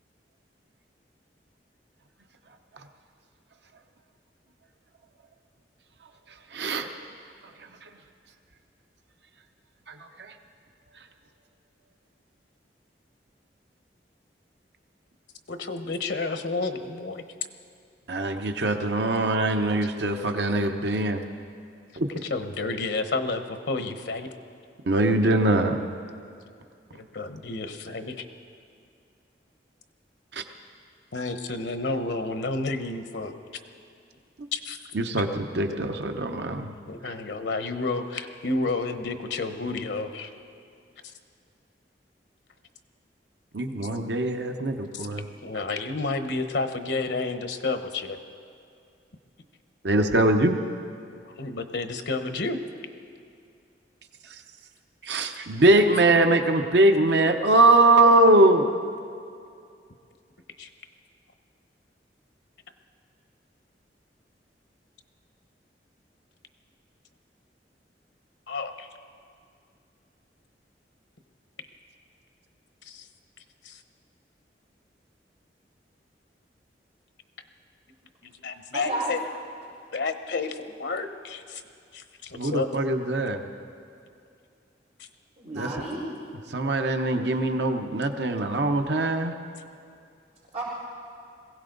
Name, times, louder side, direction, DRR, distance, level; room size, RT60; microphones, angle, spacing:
voice 1, 6.5-7.0 9.9-10.3 18.1-21.2 22.0-22.1 24.9-25.9 30.3-30.4 34.9-36.7 43.5-45.2 49.8-50.6 55.1-58.7 82.3-83.4 85.6-85.7 86.5-89.3, right 2 dB, 80° right, 5 dB, 0.9 m, -22 dB
voice 2, 15.5-17.2 22.2-24.3 26.9-28.3 31.1-33.3 34.5-34.8 36.9-40.3 44.9-45.1 45.4-48.2 51.3-52.6 60.6-60.7 68.5-68.9 72.9-73.1 73.6-73.8 78.2-79.2 79.9-81.6 81.9-82.7, left 3 dB, 90° left, 8 dB, 1.1 m, -30 dB
voice 3, 78.7-79.1 85.4-86.0 90.5-90.6, right 2 dB, 40° right, -8 dB, 4.9 m, -31 dB
22.0 x 16.5 x 4.0 m, 2.4 s
head